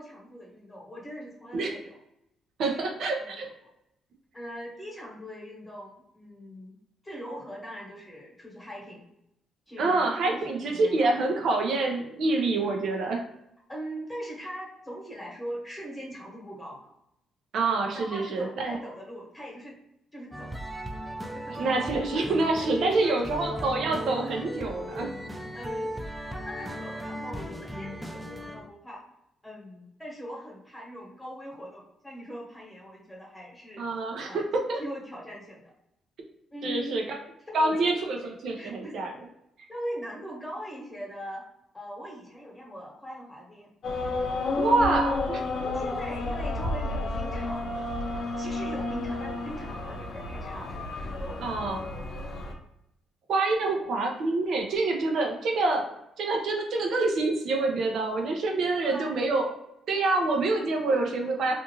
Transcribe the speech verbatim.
强度的运动，我真的是从来没有。呃，低强度的运动，嗯，最柔和当然就是出去 hiking。嗯 ，hiking 其实也很考验毅力，我觉得。嗯，但是它总体来说瞬间强度不高。啊、哦，是是是，但走的路它也就是就是走。那确实，那是，但是有时候走要走很久的。嗯，慢慢走，然后有些我倒不怕，嗯，但是我很怕这种高危活动，像你说攀岩，我就觉得还是啊挺有挑战性的。嗯、是是，刚刚接触的时候确实很吓人。稍微难度高一些的，呃，我以前有练过花样滑冰。哇！现在因为周围没有冰场，其实有冰场，但冰场的环境实在太差了。啊，花样滑冰哎，这个真的，这个这个真的这个更新奇，我觉得，我这身边的人就没有。对呀、啊，我没有见过有谁会花样。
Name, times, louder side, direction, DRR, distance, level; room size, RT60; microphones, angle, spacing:
voice 1, 0.0-2.0 2.7-3.5 4.3-6.8 7.0-9.1 9.7-11.2 13.7-16.9 17.9-19.8 20.1-20.6 21.3-21.6 22.6-24.1 25.5-25.9 26.3-29.0 29.4-33.9 34.2-34.4 34.8-35.7 36.5-37.0 37.5-37.9 38.5-39.0 39.7-41.4 41.7-43.7 44.4-44.8 45.5-47.7 48.1-51.8 58.7-59.1, equal, 10° left, -3 dB, 1.1 m, -41 dB
voice 2, 2.6-3.5 9.8-13.2 17.5-18.8 21.5-25.1 33.8-34.8 36.6-37.0 37.5-39.1 44.6-45.4 51.4-51.9 53.3-59.5 59.9-61.5, right 3 dB, 65° right, 1 dB, 0.6 m, -26 dB
sound 1, 20.3-28.7, equal, 5° right, 0.4 m, -37 dB
sound 2, 43.8-52.5, left 2 dB, 55° left, 0.5 m, -31 dB
2.6 x 2.4 x 2.9 m, 0.82 s
cardioid pair, 90°, 0 cm